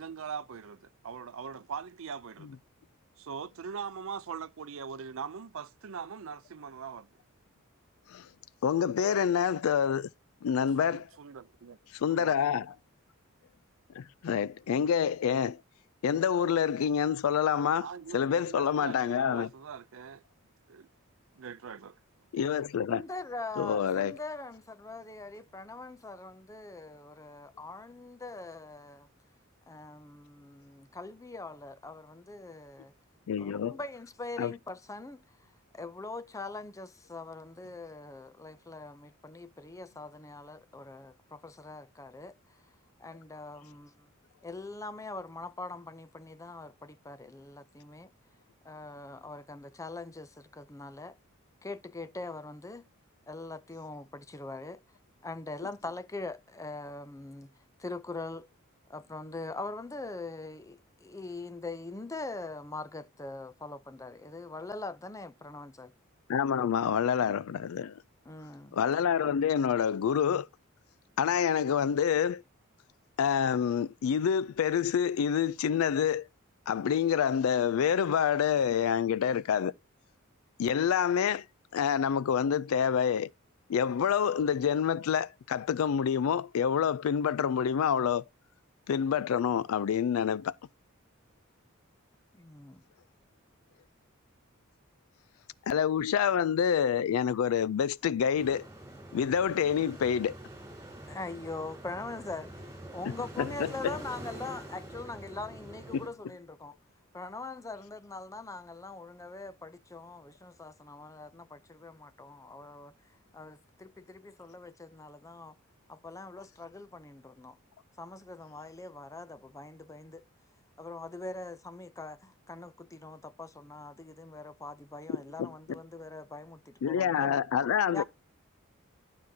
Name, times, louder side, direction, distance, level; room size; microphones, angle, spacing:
voice 1, 0.0-2.5 3.2-7.1 10.8-11.8 12.1-12.6 17.8-20.2 20.7-20.9 21.3-21.9 37.6-37.8, right 6 dB, 70° right, 0.5 m, -41 dB
voice 2, 8.6-10.1 10.4-11.1 11.9-12.8 14.0-15.6 16.0-17.9 18.1-19.5 22.3-23.0 23.6-24.2 33.3-33.8 34.4-34.5 66.3-68.0 68.7-70.5 71.2-72.4 73.2-76.3 76.7-79.7 80.6-81.4 81.7-83.3 83.7-88.2 88.9-90.5 95.7-98.7 99.1-100.3 103.4-104.0 105.9-106.1 125.1-125.8 126.8-128.0, left 8 dB, 75° left, 0.4 m, -27 dB
voice 3, 22.9-29.1 29.7-32.9 33.4-35.2 35.8-42.3 43.0-43.9 44.4-48.1 48.7-51.1 51.6-52.9 53.3-54.8 55.2-57.5 57.8-58.5 58.9-65.9 68.3-68.8 92.4-92.8 101.0-106.7 107.1-112.9 113.3-115.5 115.9-117.6 118.0-120.2 120.8-127.4 127.9-128.0, left 3 dB, 15° left, 0.5 m, -42 dB
sound 1, 98.3-106.1, right 1 dB, 15° right, 4.2 m, -45 dB
11.5 x 6.1 x 2.8 m
head